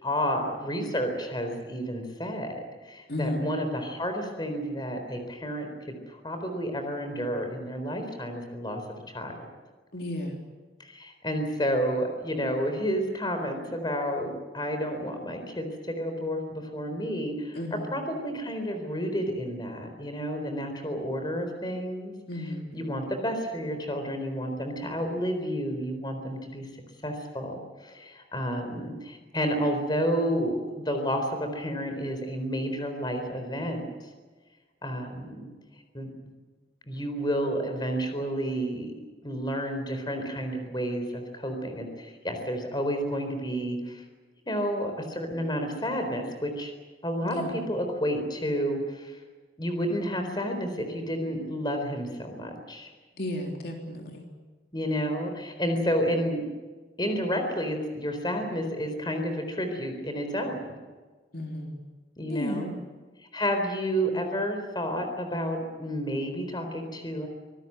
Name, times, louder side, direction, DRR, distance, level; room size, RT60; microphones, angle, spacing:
voice 1, 0.0-8.8 9.1-9.4 10.8-22.1 22.7-26.7 27.0-33.9 34.8-35.5 35.9-36.1 36.8-38.9 39.2-44.0 44.4-46.7 47.0-49.2 49.6-52.9 54.7-56.5 57.0-60.7 62.2-62.7 63.3-67.3, equal, 25° left, 5 dB, 4.0 m, -30 dB
voice 2, 3.1-3.4 9.9-10.4 17.5-17.9 22.3-22.7 47.2-47.6 53.2-54.2 61.3-61.7 62.3-62.7, left 1 dB, 55° left, 2 dB, 3.6 m, -33 dB
25.5 x 18.5 x 8.8 m, 1.4 s
head